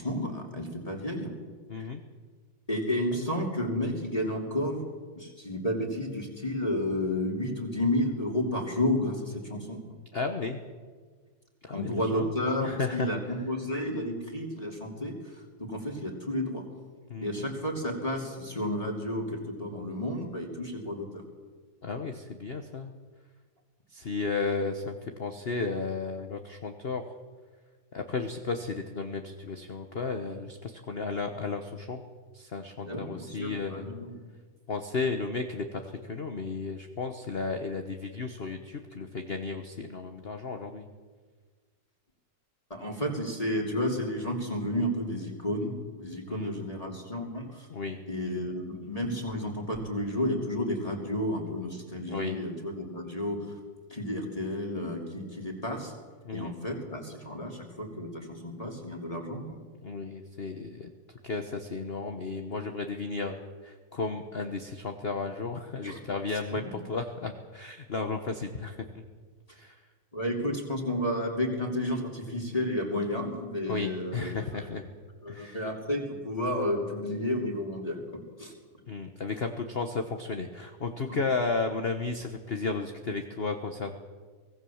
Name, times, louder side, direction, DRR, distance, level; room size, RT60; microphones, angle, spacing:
voice 1, 0.0-1.3 1.8-1.9 2.7-4.8 5.2-9.8 11.7-16.6 17.2-21.2 32.8-34.1 42.7-47.7 48.1-53.6 53.9-55.9 56.3-59.6 65.8-66.0 66.5-66.6 70.1-74.7 75.2-78.5 81.1-81.2, left 1 dB, 20° left, 0 dB, 3.0 m, -32 dB
voice 2, 1.7-2.0 3.1-3.3 10.1-10.6 11.6-12.3 12.6-13.1 17.1-17.5 21.8-22.9 23.9-27.0 27.9-32.0 32.3-33.9 34.7-40.8 46.3-46.6 47.7-48.0 52.1-52.4 56.2-56.5 59.8-60.9 61.2-63.4 63.6-69.0 69.5-69.8 73.7-74.9 75.3-75.7 78.9-83.9, left 4 dB, 35° left, 6 dB, 1.2 m, -34 dB
24.5 x 18.0 x 7.2 m, 1.5 s
omnidirectional pair, 2.0 m